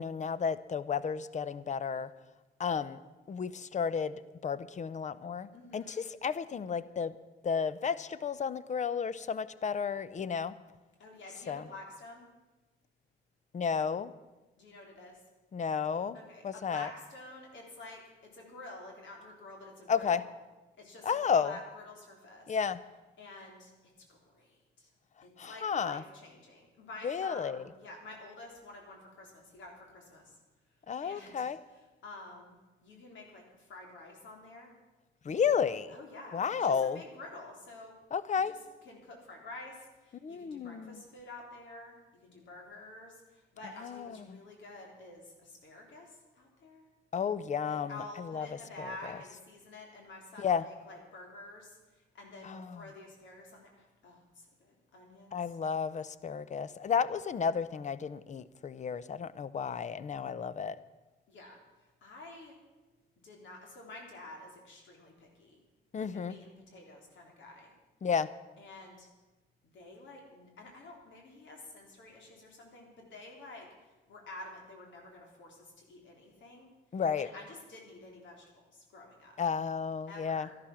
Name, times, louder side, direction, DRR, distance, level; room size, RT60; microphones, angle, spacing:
voice 1, 0.0-2.1 2.6-3.0 3.3-7.2 7.4-10.5 11.5-11.6 13.5-14.1 15.5-16.2 16.4-16.9 19.9-20.2 21.0-21.5 22.5-22.8 25.4-26.0 27.0-27.6 30.9-31.6 35.2-35.9 36.3-37.0 38.1-38.5 40.2-41.0 43.8-44.4 47.1-48.5 48.8-48.9 50.4-50.6 52.4-52.8 55.3-60.8 65.9-66.4 68.0-68.3 76.9-77.3 79.4-80.5, left 6 dB, 35° left, 17 dB, 0.7 m, -32 dB
voice 2, 5.5-6.1 11.0-12.3 14.6-15.2 16.1-18.0 18.3-20.3 20.8-21.1 21.4-22.5 23.2-24.9 25.2-30.4 31.0-32.6 32.8-34.7 35.9-38.0 38.3-38.6 38.9-46.9 47.6-55.4 56.8-56.9 61.3-62.6 63.2-65.6 66.0-67.7 68.6-69.1 69.6-76.7 77.2-79.4 80.1-80.6, left 2 dB, 70° left, 1 dB, 3.6 m, -50 dB
12.5 x 11.5 x 5.8 m, 1.2 s
cardioid pair, 90°, 20 cm